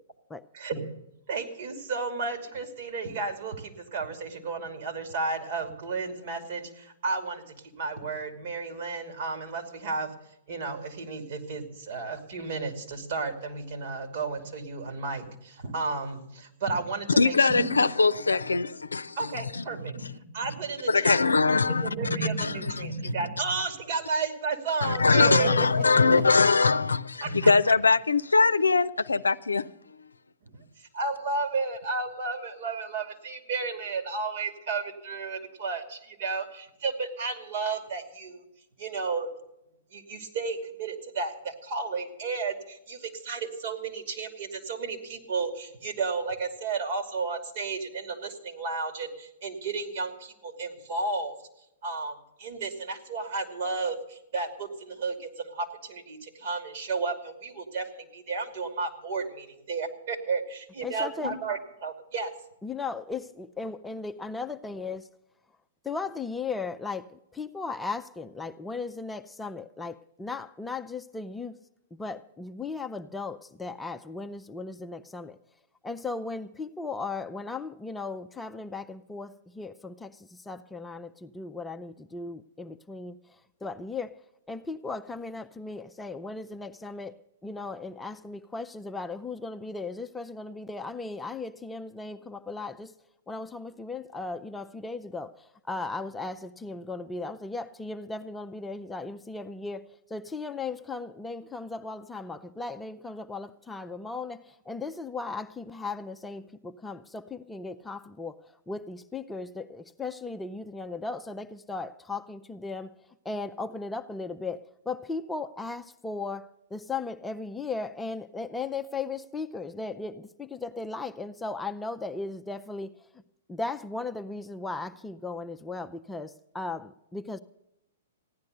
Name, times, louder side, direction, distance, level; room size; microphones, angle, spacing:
voice 1, 0.5-0.9 1.3-10.1 10.5-17.8 19.2-26.3 27.2-27.5 30.4-30.5 30.8-38.4 38.8-39.3 39.9-51.3 51.8-62.3, right 4 dB, 55° right, 2.6 m, -33 dB
voice 2, 17.2-19.7 20.0-20.1 20.9-21.9 22.4-22.5 24.8-29.7, left 4 dB, 90° left, 0.5 m, -22 dB
voice 3, 25.2-26.2 60.8-61.3 62.6-65.1 65.8-71.6 72.0-75.4 75.8-84.2 84.5-92.9 93.3-112.9 113.2-123.1 123.5-127.4, left 3 dB, 10° left, 0.5 m, -37 dB
15.5 x 10.5 x 6.6 m
hypercardioid pair, 120°, 0 cm